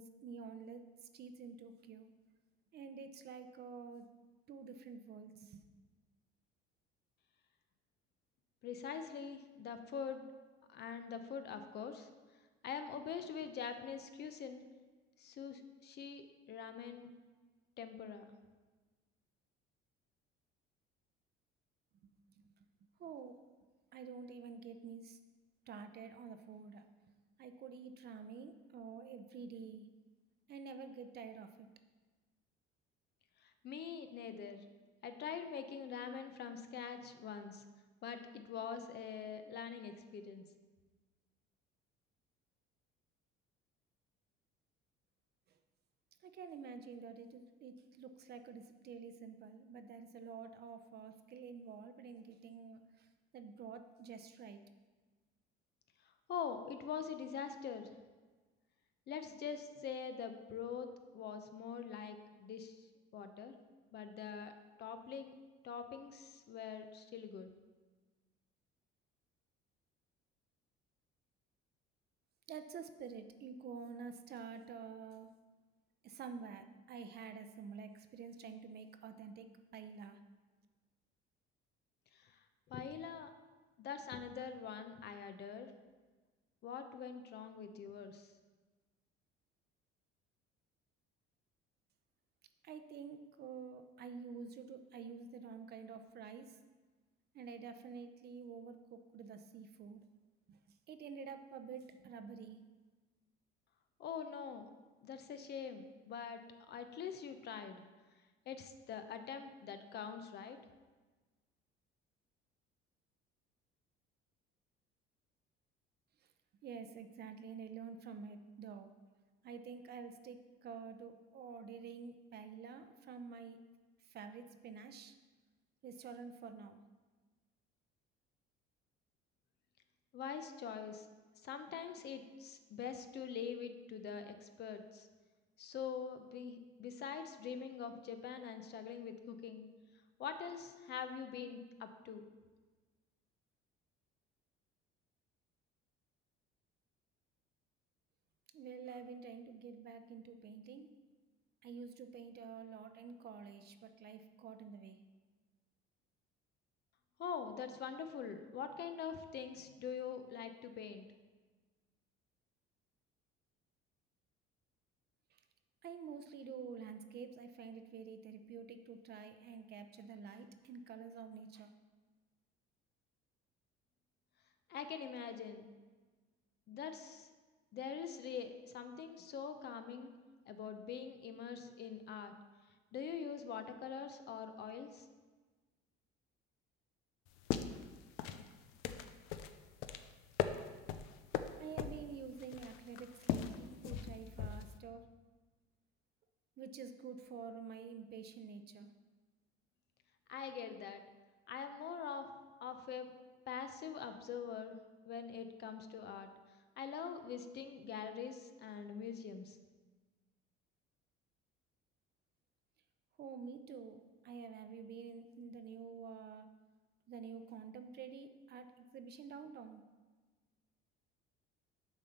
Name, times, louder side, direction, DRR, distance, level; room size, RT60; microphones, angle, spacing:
voice 1, 0.0-2.1 2.7-4.1 4.5-5.7 22.0-22.1 23.0-23.4 23.9-25.2 25.7-26.8 27.4-29.9 30.5-31.7 45.5-45.6 46.2-53.1 53.3-54.6 72.5-75.3 76.0-80.2 92.6-96.6 97.3-100.0 100.5-100.6 100.9-102.6 116.6-118.9 119.4-123.6 124.0-125.1 125.8-126.8 148.5-150.9 151.6-155.0 165.3-165.4 165.8-171.7 191.6-195.1 196.6-198.9 213.2-216.5 217.1-219.8, right 6 dB, 50° right, 9 dB, 0.7 m, -49 dB
voice 2, 8.6-10.3 10.7-12.1 12.6-14.6 15.2-17.1 17.8-18.2 33.4-34.6 35.0-37.6 38.0-40.5 56.3-57.9 59.1-60.9 61.1-62.9 63.1-63.5 63.9-64.5 64.8-65.3 65.6-67.6 82.1-83.3 83.8-85.7 86.6-88.3 104.0-104.6 105.0-106.4 106.7-107.8 108.5-110.6 130.1-131.1 131.4-135.1 135.6-139.7 140.2-142.2 157.2-161.1 174.7-175.7 176.7-177.3 177.7-180.1 180.5-182.3 182.9-185.1 200.3-201.0 201.5-202.3 202.6-203.1 203.5-204.8 205.1-206.3 206.8-209.6, left 7 dB, 50° left, 9 dB, 0.7 m, -44 dB
sound 1, 187.3-194.8, left 9 dB, 85° left, 0.5 m, -41 dB
7.0 x 4.2 x 6.7 m, 1.3 s
cardioid pair, 100°, 21 cm